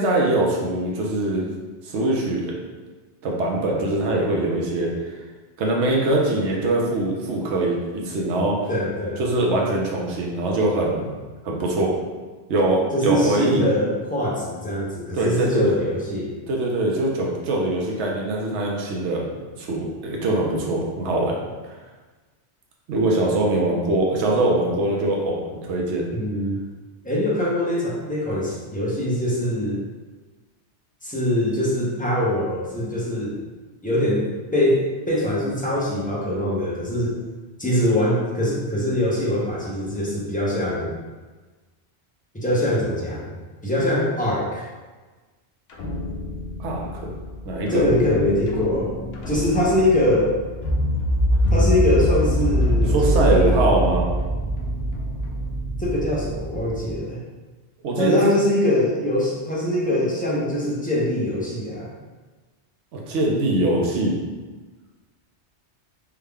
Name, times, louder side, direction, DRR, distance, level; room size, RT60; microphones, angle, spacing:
voice 1, 0.0-1.5 1.8-2.5 3.2-4.9 5.6-8.6 9.2-11.1 11.4-11.9 12.5-13.6 15.1-15.7 16.5-19.3 19.6-21.4 22.9-26.1 46.6-47.1 47.4-47.9 52.8-54.1 57.8-58.2 62.9-64.2, right 2 dB, 85° right, -2 dB, 1.0 m, -22 dB
voice 2, 8.7-9.2 12.9-16.3 26.1-26.6 27.0-29.8 31.0-33.4 33.8-37.2 37.6-40.9 42.3-43.3 43.6-44.7 47.7-48.9 49.3-50.4 51.5-53.7 55.8-57.2 58.0-61.9, left 1 dB, 10° left, -6 dB, 0.4 m, -23 dB
sound 1, 45.7-57.0, equal, 70° left, 0.8 m, -24 dB
3.5 x 2.2 x 3.4 m, 1.3 s
omnidirectional pair, 1.1 m